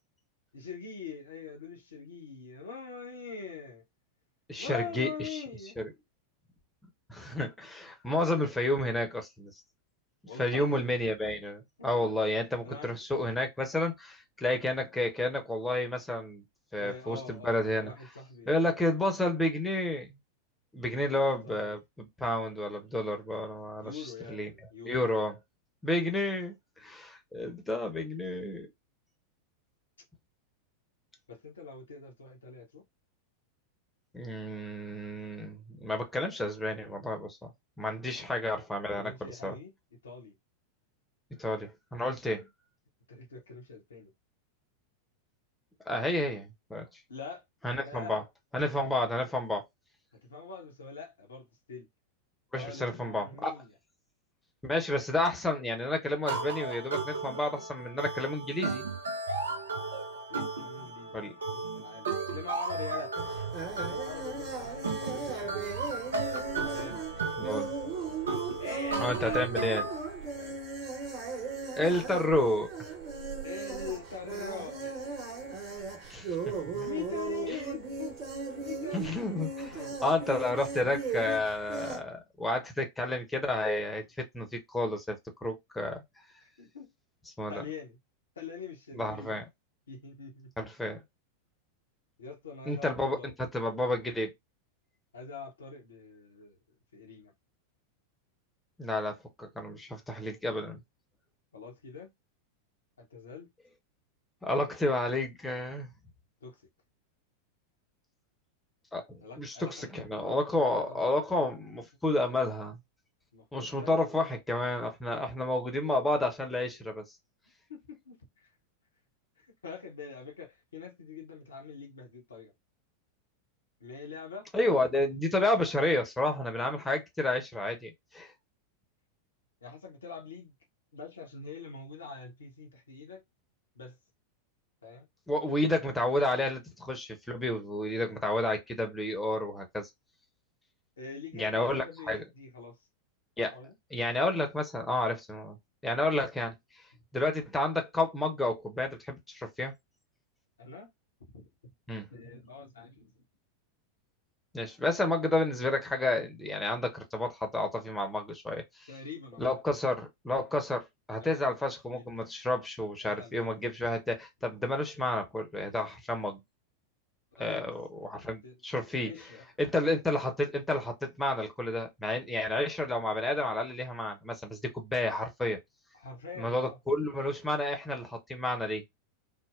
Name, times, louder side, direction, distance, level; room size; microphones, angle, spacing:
voice 1, 0.5-3.8 4.6-5.8 10.3-10.9 11.8-12.1 12.6-13.0 16.8-18.8 21.1-21.8 23.8-25.1 31.3-32.8 38.1-38.3 38.9-39.7 40.0-40.3 42.4-42.5 43.1-44.1 47.1-47.4 47.7-48.2 50.1-51.9 52.5-53.7 60.3-61.2 61.5-63.2 63.8-65.7 66.6-67.1 68.6-69.5 70.4-70.6 73.4-75.1 76.4-80.0 86.6-86.9 87.5-88.0 88.4-89.4 89.9-90.5 92.2-93.3 95.1-96.6 96.9-97.3 101.5-102.1 103.0-103.5 106.4-106.6 109.2-110.1 110.5-111.0 113.3-114.0 117.7-118.5 119.4-122.5 123.8-124.5 129.6-130.6 130.9-133.2 133.7-134.0 134.8-135.1 141.0-142.8 143.4-143.7 146.9-147.0 150.6-150.9 151.3-151.7 152.1-153.1 158.9-159.5 161.2-161.4 161.9-162.3 163.0-163.7 167.4-167.7 168.4-168.6 168.9-169.5 175.9-176.8, left 5 dB, 70° left, 0.9 m, -44 dB
voice 2, 4.5-5.1 5.8-5.9 7.1-9.5 10.4-16.4 16.7-17.9 18.5-20.1 20.7-24.5 24.8-25.3 25.8-26.6 26.8-28.7 34.1-37.5 37.8-39.6 41.4-42.5 45.9-46.9 47.6-48.2 48.5-49.6 52.5-53.6 54.6-58.8 61.1-61.3 67.4-67.7 69.0-69.8 71.8-72.9 76.1-76.4 76.7-76.9 78.9-79.5 80.0-86.0 87.4-87.6 88.9-89.4 90.6-91.0 92.7-94.3 98.8-100.8 104.4-105.9 108.9-112.8 113.5-117.0 124.5-128.3 135.3-139.9 141.3-142.2 143.4-143.6 143.9-145.6 145.8-146.5 147.1-149.7 151.9-152.1 154.5-158.9 159.4-166.4 167.4-169.1 169.6-175.6 176.4-178.8, left 1 dB, 10° left, 0.8 m, -31 dB
sound 1, 56.3-70.0, right 3 dB, 70° right, 0.6 m, -35 dB
Carnatic varnam by Badrinarayanan in Kalyani raaga, 63.2-82.0, right 5 dB, 40° right, 1.2 m, -37 dB
3.6 x 2.1 x 2.4 m
figure-of-eight pair, 90°, 0 cm